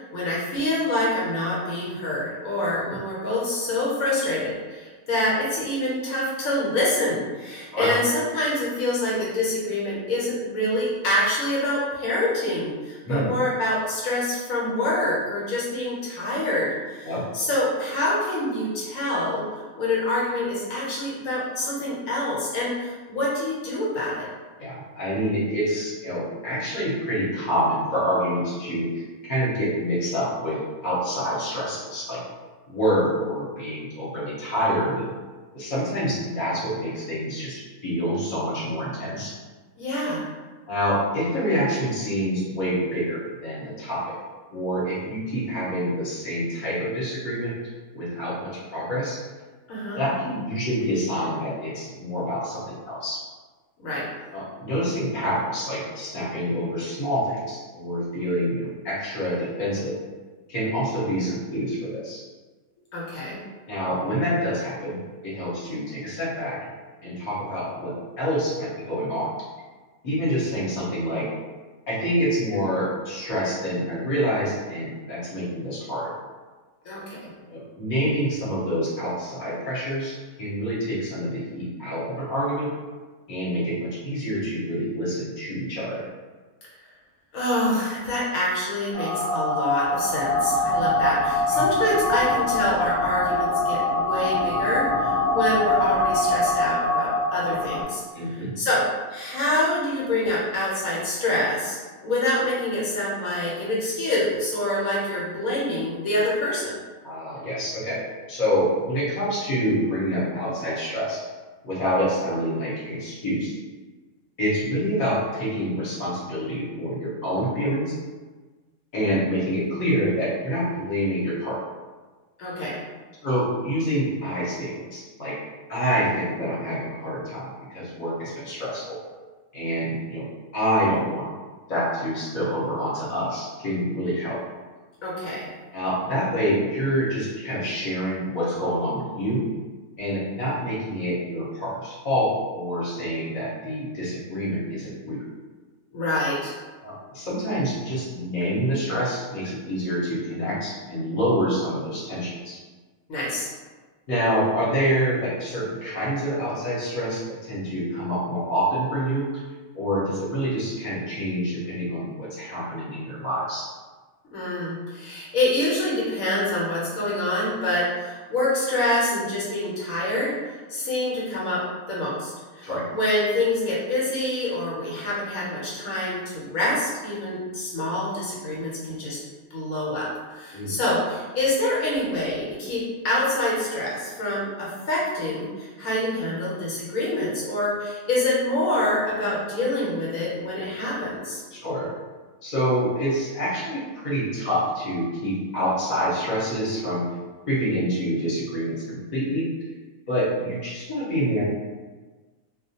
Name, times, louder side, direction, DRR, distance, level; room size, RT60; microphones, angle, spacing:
voice 1, 0.0-19.4 19.8-24.3 39.8-40.3 49.7-50.0 53.8-54.0 62.9-63.4 76.8-77.3 87.3-98.8 99.1-106.7 122.4-122.8 135.0-135.5 145.9-146.6 153.1-153.5 164.3-170.3 170.7-171.6 171.9-179.2 179.5-191.4, left 1 dB, 75° left, -5 dB, 1.1 m, -26 dB
voice 2, 24.6-32.2 32.7-35.1 35.5-39.3 40.7-44.1 44.5-47.5 47.9-49.2 50.0-53.2 54.3-59.9 60.5-62.2 63.7-65.0 65.2-66.6 67.0-69.3 70.0-71.3 71.9-76.1 77.5-82.7 83.3-86.0 91.5-91.6 98.1-98.5 107.0-108.0 108.3-111.2 111.6-113.5 114.4-118.0 118.9-121.6 123.2-125.3 125.7-129.0 129.5-130.2 130.5-131.3 131.7-134.4 135.7-139.4 140.0-145.2 146.8-152.6 154.1-159.3 159.7-163.6 172.6-172.8 180.5-180.8 191.6-191.9 192.4-197.0 197.5-199.5 200.1-201.4, equal, 40° left, -7 dB, 0.8 m, -27 dB
sound 1, 88.9-97.8, left 2 dB, 5° right, 1.0 m, -23 dB
2.4 x 2.2 x 2.7 m, 1.3 s
omnidirectional pair, 1.5 m